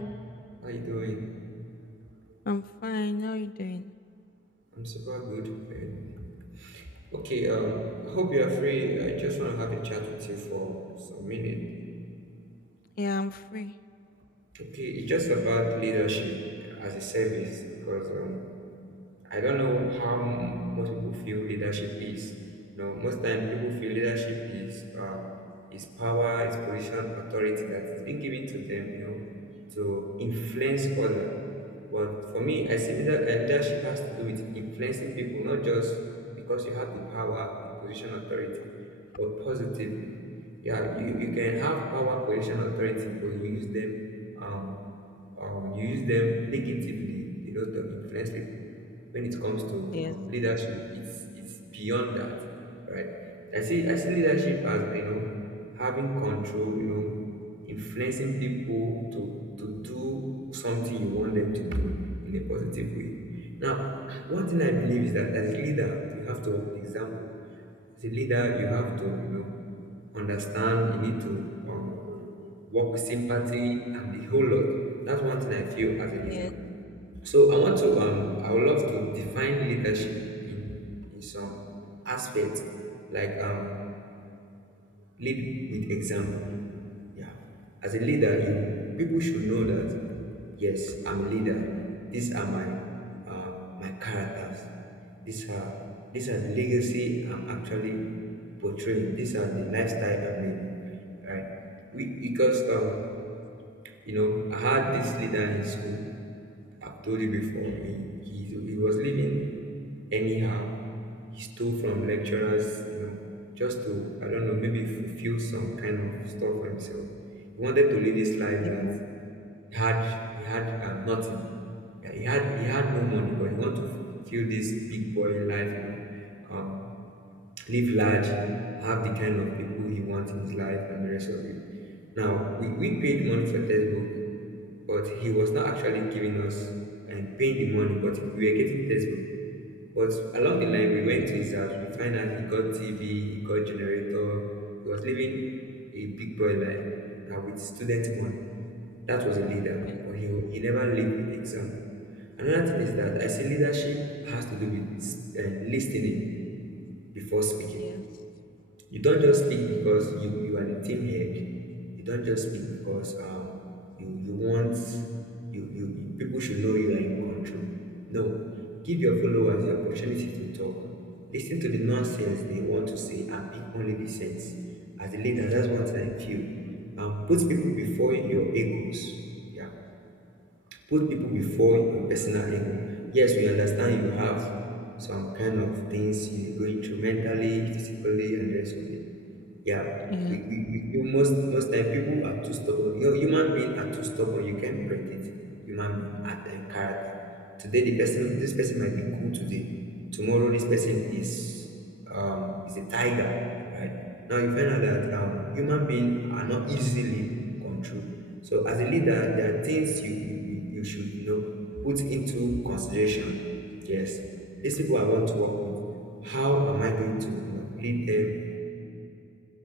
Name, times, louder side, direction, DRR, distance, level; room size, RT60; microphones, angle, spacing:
voice 1, 0.6-1.3 4.7-6.1 6.6-6.9 7.1-10.8 11.1-11.7 14.5-18.4 19.2-22.3 22.7-25.2 25.7-29.2 29.7-31.3 31.9-36.0 36.3-38.6 39.2-40.1 40.6-44.0 44.4-44.7 45.4-48.7 49.1-51.1 51.3-52.4 52.9-53.2 53.5-55.3 55.8-57.2 57.6-62.0 62.2-63.2 63.6-67.3 68.0-69.6 70.1-74.7 75.0-76.7 77.2-81.7 82.0-82.6 83.1-83.8 85.2-86.6 87.1-87.4 87.8-90.0 90.6-91.7 92.1-92.8 93.3-94.6 95.2-95.8 96.1-98.1 98.6-100.8 101.2-101.5 101.9-103.1 104.1-106.1 106.8-109.6 110.1-110.8 111.3-113.2 113.6-117.1 117.6-118.9 119.7-121.5 122.0-123.9 124.3-126.0 126.4-126.8 127.6-128.5 128.8-131.7 132.1-134.1 134.8-136.7 137.1-139.2 139.9-144.5 144.8-145.5 145.9-146.9 147.2-148.4 149.1-151.9 152.4-156.3 157.1-157.9 158.9-161.4 162.0-163.6 163.9-165.0 165.5-167.7 168.1-168.4 168.8-170.8 171.3-174.5 175.0-176.6 177.0-179.2 179.5-179.7 180.9-184.5 185.0-189.0 189.6-190.0 190.3-195.2 195.6-197.2 197.6-199.7 200.1-201.7 202.1-203.4 203.7-204.0 204.3-208.1 208.5-211.5 211.8-213.4 213.9-214.2 214.6-215.7 216.2-218.4, right 1 dB, 85° right, 5 dB, 3.2 m, -28 dB
voice 2, 2.5-3.8 13.0-13.7 49.9-50.2 76.3-76.5 118.6-119.0 157.8-158.0 190.1-190.4, left 2 dB, 50° left, 15 dB, 0.6 m, -32 dB
26.5 x 26.0 x 7.5 m, 2.5 s
head